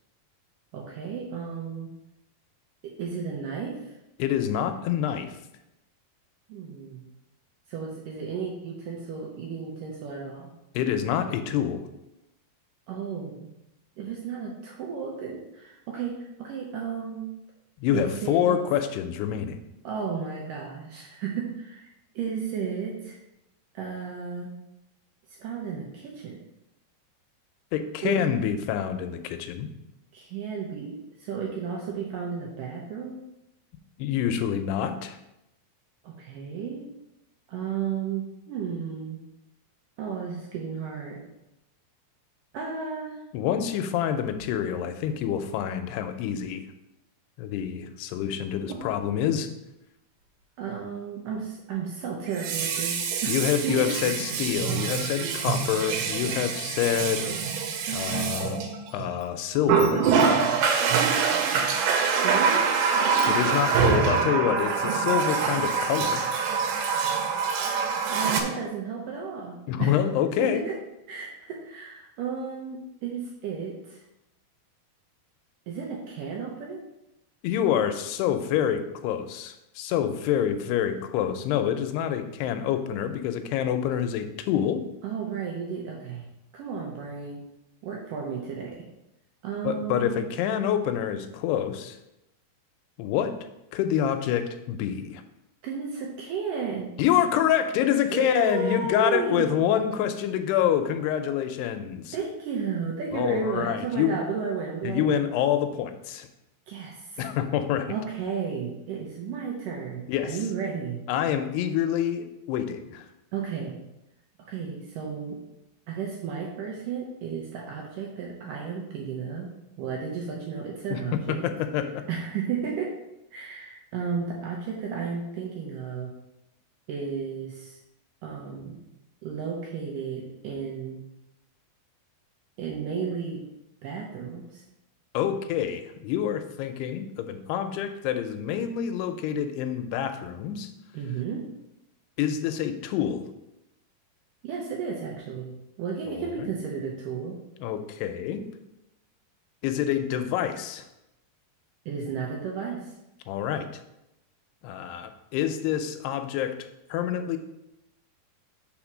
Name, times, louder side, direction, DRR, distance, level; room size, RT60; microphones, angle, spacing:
voice 1, 0.7-1.9 2.8-3.9 6.5-7.0 7.7-10.5 12.9-13.5 14.0-17.2 17.9-18.6 19.8-23.2 23.7-24.5 25.4-26.4 28.0-28.3 30.1-33.2 36.0-36.8 37.5-39.2 40.0-41.2 42.5-43.2 50.6-53.4 53.6-53.9 57.9-58.4 62.2-62.6 68.1-69.9 70.4-70.7 71.1-74.0 75.7-76.8 85.0-86.3 86.5-87.4 87.8-88.8 89.4-90.3 95.6-96.9 98.1-99.5 102.1-105.1 106.7-107.2 107.9-111.0 113.3-113.8 114.5-115.4 115.9-119.5 119.8-121.4 122.1-122.9 123.3-126.1 126.9-127.8 128.2-128.7 129.2-131.0 132.6-133.5 133.8-134.6 140.9-141.4 144.4-145.5 145.8-147.4 151.9-152.9, right 6 dB, 75° right, -2 dB, 2.1 m, -33 dB
voice 2, 4.2-5.3 10.7-11.8 17.8-19.6 27.7-29.7 34.0-35.2 43.3-46.6 47.4-49.5 53.3-57.3 57.9-58.6 58.9-60.0 63.3-66.2 69.7-70.6 77.4-84.8 89.6-92.0 93.0-93.3 93.7-95.2 97.0-102.1 103.1-104.2 104.8-106.3 107.2-107.9 110.1-110.4 111.1-113.1 120.9-121.0 121.3-122.0 135.1-140.7 142.2-143.3 146.1-146.5 147.6-148.4 149.6-150.8 153.3-153.7 154.6-156.6 156.9-157.4, left 9 dB, 85° left, 8 dB, 2.6 m, -27 dB
Water tap faucet, 48.7-48.8 52.3-59.1 59.6-68.4, right 6 dB, 90° right, 2.9 m, -25 dB
5.6 x 4.4 x 6.0 m, 0.88 s
omnidirectional pair, 4.7 m